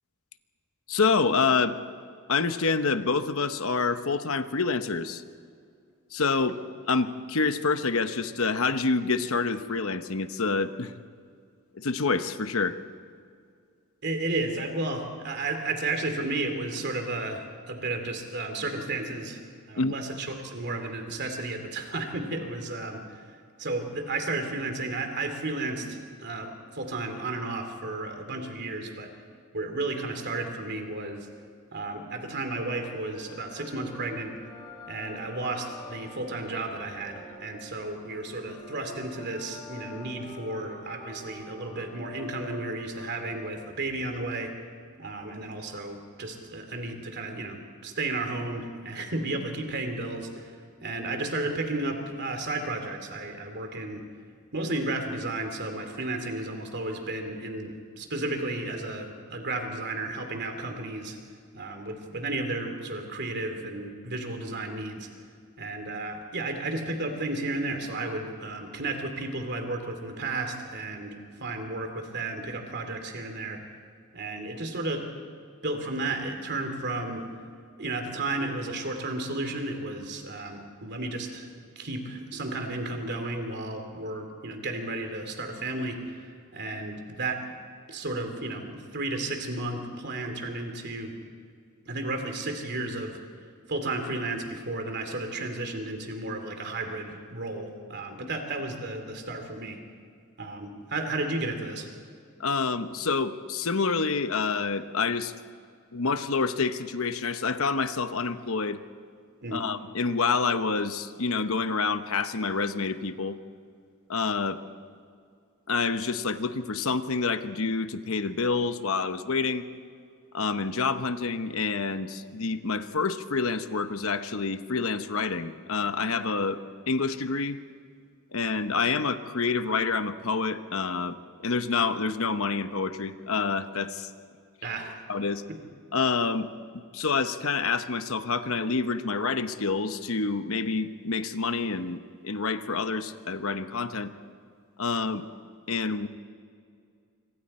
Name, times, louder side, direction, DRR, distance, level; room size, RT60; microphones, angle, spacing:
voice 1, 0.9-1.8 2.3-5.2 6.1-6.6 6.9-10.9 11.7-12.8 19.8-19.9 102.4-105.3 105.9-108.8 109.5-113.4 114.1-114.6 115.7-119.6 120.3-126.6 126.9-127.6 128.3-131.2 131.4-134.1 135.1-135.4 135.9-144.1 144.8-145.2 145.7-146.1, left 4 dB, 65° left, 10 dB, 1.0 m, -27 dB
voice 2, 14.0-19.4 19.7-23.3 23.6-29.1 29.5-31.3 31.7-34.4 34.9-44.5 45.0-54.0 54.5-61.2 61.5-65.1 65.6-73.6 74.1-75.0 75.6-77.3 77.8-87.4 87.9-91.1 91.9-93.2 93.7-99.8 100.4-101.9 109.4-109.7 134.6-135.0, right 2 dB, 50° right, 5 dB, 2.9 m, -33 dB
sound 1, 32.5-43.5, left 1 dB, 20° left, 7.0 m, -45 dB
25.5 x 25.0 x 4.4 m, 2.2 s
head